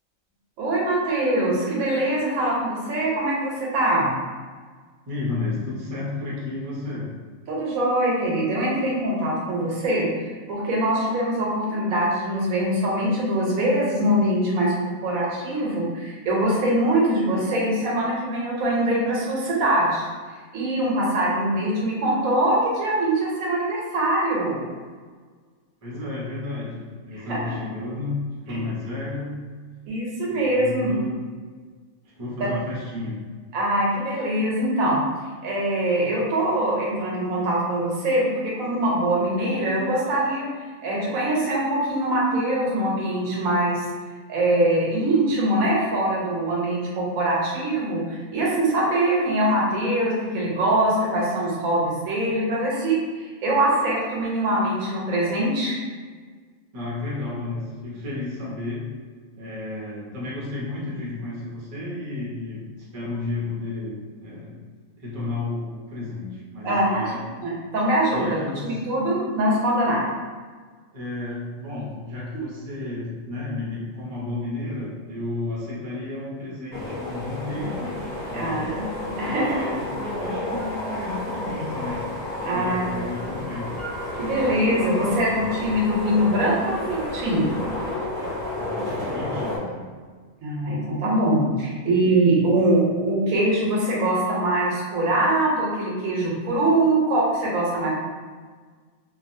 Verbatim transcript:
Oi, Matheus, que beleza falar com você. Como é que você tá? E aí, Vanessa, tudo certo por aqui e você? Tudo jóia, querida. Eu entrei em contato com você porque nós tivemos a oportunidade de nos vermos somente duas vezes no ambiente mais corporativo. Eu gostei muito de você e semana que vem eu tô indo aí para sua cidade. E um passarinho verde me contou que dia vinte é seu aniversário. Pois é, é verdade. Aniversário tá chegando, ficando mais velho, Isso mesmo. então acho que vou fazer uma festinha. Ai, que beleza. Então, é, eu estou entrando em contato com você porque, como uma boa mineira, eu gostaria, é, de conhecer um pouquinho o Matheus no ambiente mais é, íntimo, né, fora do ambiente corporativo, e assim saber quem é o Matheus, o que que ele gosta, quais são os hobbies dele, para ver se eu acerto minimamente no presente. Ah, que legal, Vanessa. Fico feliz de saber. É, também gostei muito de, de conhecer você e, e espero um dia poder é, retornar o, o presente. Mas Ah, é, imagina. Então me já ajuda, que conte-me você, tudo, não esconda nada. bom, já que você, né, me ligou como uma boa mineira, eu aceitaria um presente em forma de Ah, eu acho que um vinho, um vinho também. Seria, ah, seria legal também. Que beleza, você é do time do vinho branco ou vinho tinto? Eu gosto de vinho tinto. Ah, então tá bom. E o, o queijo você gosta mais curado, aquele queijo cru? Qual que você gosta mais?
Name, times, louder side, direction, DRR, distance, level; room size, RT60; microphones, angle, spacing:
voice 1, 0.6-4.1 7.5-10.1 10.5-20.1 20.5-24.7 27.3-27.6 28.5-28.6 29.9-30.9 32.4-32.5 33.5-35.1 35.4-40.5 40.8-43.9 44.3-53.0 53.4-55.8 66.6-68.4 68.6-70.0 78.3-78.9 79.2-79.5 82.4-82.8 84.2-87.7 90.4-97.9, right 1 dB, 90° right, -4 dB, 1.2 m, -23 dB
voice 2, 5.0-7.1 25.8-29.4 30.3-31.2 32.2-33.2 56.7-58.9 59.3-62.6 62.9-64.6 65.0-67.2 68.1-68.7 70.9-77.9 78.3-78.7 79.2-82.1 82.5-83.8 88.6-89.9, left 2 dB, 35° right, -6 dB, 0.6 m, -32 dB
sound 1, 76.7-89.6, left 1 dB, 35° left, 1.2 m, -31 dB
2.8 x 2.3 x 2.6 m, 1.5 s
omnidirectional pair, 1.4 m